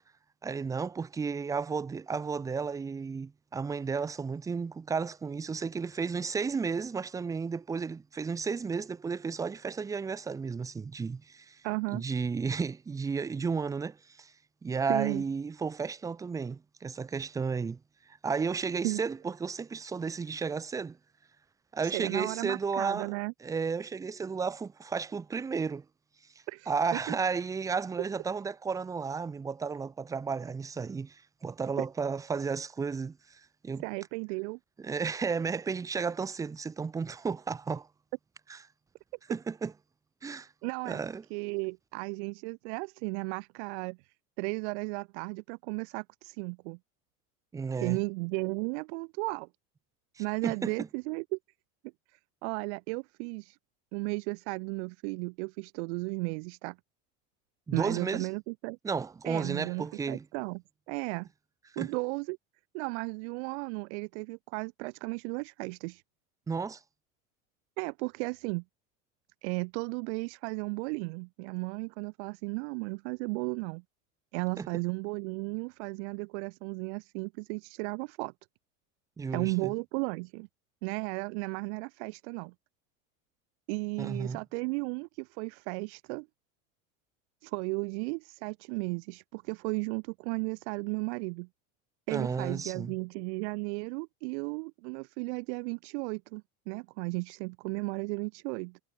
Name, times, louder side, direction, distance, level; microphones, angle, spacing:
voice 1, 0.4-11.6 11.9-14.3 14.6-17.8 18.1-21.0 21.7-23.1 23.4-25.8 26.7-33.8 34.8-37.9 38.5-38.6 39.3-39.7 40.2-40.5 40.8-41.2 47.5-48.0 50.2-50.9 57.7-58.3 58.8-60.2 61.8-61.9 66.5-66.8 74.6-74.7 79.2-79.7 84.0-84.4 92.1-92.9, right 5 dB, 10° right, 0.7 m, -33 dB
voice 2, 11.6-12.0 14.9-15.2 18.8-19.0 21.8-23.3 26.5-27.2 31.8-31.9 33.8-34.6 40.6-41.0 41.3-44.0 44.4-46.8 47.7-49.5 50.2-51.4 52.1-53.6 53.9-56.8 57.7-58.8 59.2-60.6 60.9-61.3 61.7-62.4 62.7-66.0 67.8-68.6 69.4-73.8 74.3-78.3 79.3-80.5 80.8-82.5 83.7-86.3 87.4-91.5 92.1-98.8, right 31 dB, 55° right, 1.6 m, -35 dB
supercardioid pair, 155°, 40 cm